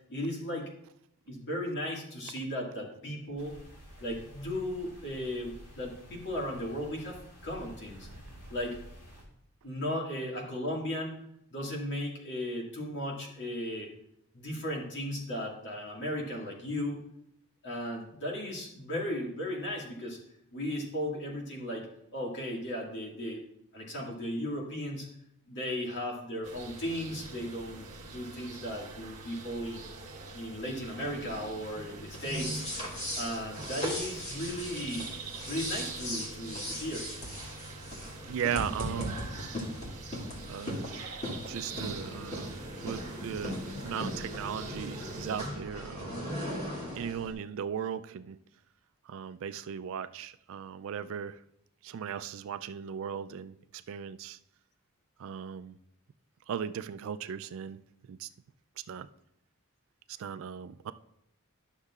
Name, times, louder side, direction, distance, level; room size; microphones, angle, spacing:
voice 1, 0.1-0.7 1.3-3.6 4.0-8.1 8.5-8.8 9.6-11.2 11.5-13.9 14.3-17.0 17.6-20.2 20.5-21.9 22.1-23.4 23.7-25.1 25.5-29.9 30.3-32.6 33.2-35.1 35.5-37.1, left 1 dB, 55° left, 1.9 m, -36 dB
sound 1, 3.4-9.2, equal, 90° left, 2.1 m, -50 dB
sound 2, 26.4-45.5, right 3 dB, 35° right, 1.4 m, -44 dB
sound 3, 32.1-47.3, equal, 30° left, 1.9 m, -38 dB
voice 2, 38.3-39.2 40.5-40.8 41.5-46.3 47.0-48.4 49.1-51.4 51.8-54.4 55.2-55.7 56.5-57.8 58.1-58.3 58.9-59.1 60.2-60.9, right 8 dB, 60° right, 0.3 m, -37 dB
11.5 x 6.4 x 2.4 m
head